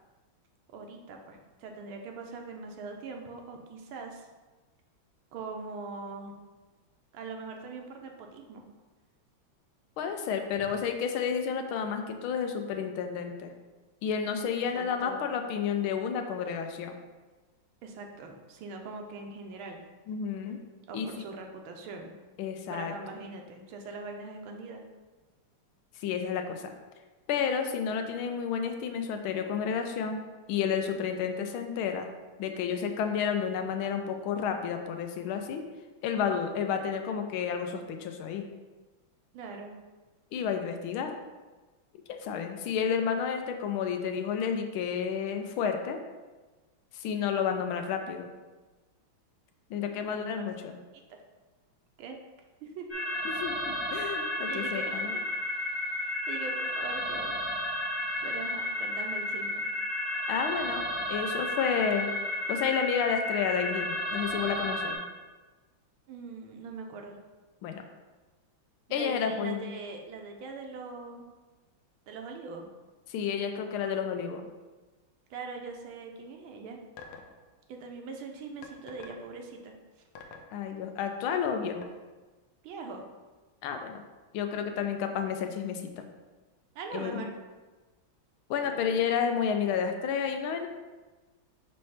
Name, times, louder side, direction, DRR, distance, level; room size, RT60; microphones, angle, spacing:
voice 1, 0.7-4.3 5.3-6.3 7.1-8.6 10.6-10.7 14.5-15.2 17.8-19.8 20.9-22.1 22.7-24.9 36.2-36.4 39.3-39.8 50.1-50.2 51.1-51.2 52.0-52.2 52.6-53.0 54.3-55.2 55.9-57.3 57.6-58.0 58.2-59.6 66.1-67.2 68.9-71.3 72.1-72.7 75.3-76.8 77.7-79.7 82.6-83.0 86.7-87.3 88.6-88.9, right 4 dB, 80° right, 3 dB, 1.6 m, -42 dB
voice 2, 10.0-13.5 14.0-17.0 20.1-20.6 20.9-21.3 22.4-22.9 26.0-26.7 27.3-30.2 30.5-32.1 32.4-35.6 36.0-38.5 40.3-41.2 42.1-46.0 46.9-48.3 49.7-50.8 53.2-55.1 60.3-62.1 62.5-65.0 67.6-67.8 68.9-69.7 73.1-74.5 80.5-81.9 83.6-84.0 84.3-86.0 86.9-87.2 88.5-90.7, left 7 dB, 85° left, 5 dB, 1.4 m, -31 dB
sound 1, 52.9-64.9, left 1 dB, 30° left, 0.5 m, -32 dB
sound 2, 77.0-77.3 78.6-79.3 80.2-80.5 81.8-81.9, left 5 dB, 70° left, 1.0 m, -46 dB
5.4 x 3.2 x 5.6 m, 1.3 s
omnidirectional pair, 2.3 m